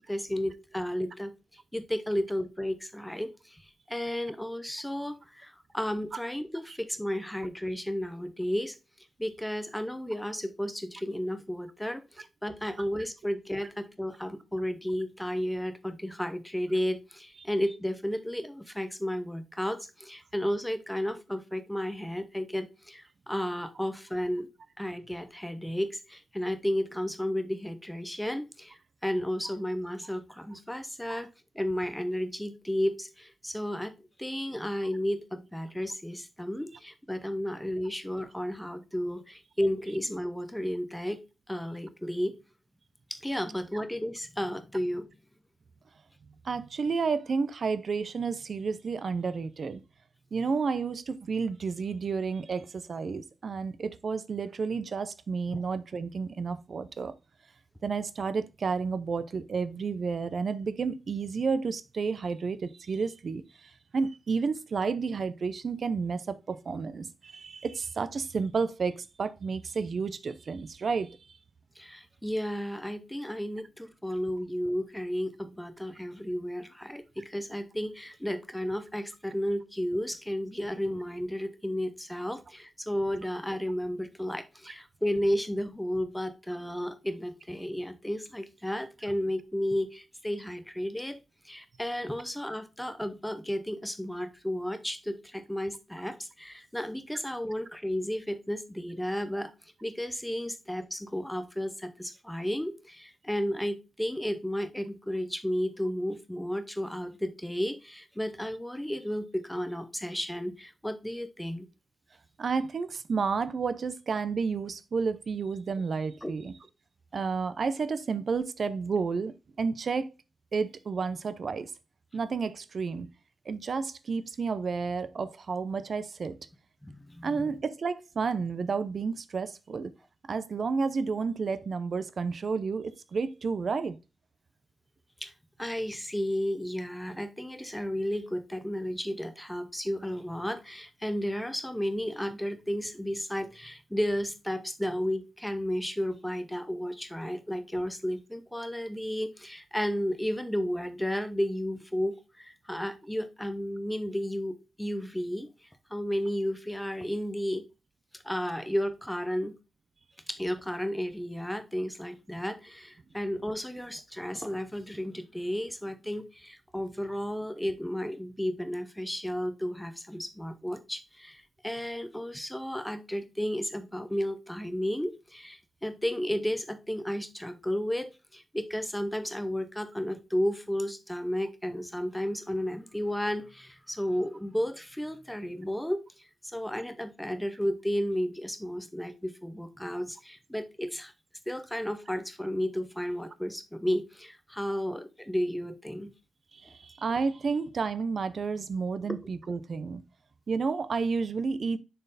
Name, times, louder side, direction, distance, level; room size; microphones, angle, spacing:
voice 1, 0.1-1.3 1.7-3.6 3.9-8.8 9.2-24.5 24.8-31.3 31.5-33.9 34.2-41.2 41.5-42.3 43.1-45.1 71.8-91.2 91.4-99.5 99.8-111.7 116.2-116.3 126.8-127.5 135.2-135.3 135.6-155.5 155.9-157.7 158.1-159.5 160.3-186.0 186.5-191.1 191.5-196.1 199.0-199.1, equal, 5° left, 0.7 m, -33 dB
voice 2, 46.4-49.8 50.3-57.1 57.8-71.2 112.4-116.5 117.1-120.1 120.5-121.7 122.1-123.1 123.5-126.4 127.2-129.9 130.3-134.0 196.5-200.0 200.5-201.8, right 5 dB, 50° right, 0.5 m, -31 dB
6.7 x 4.3 x 4.0 m
wide cardioid pair, 145°, 0 cm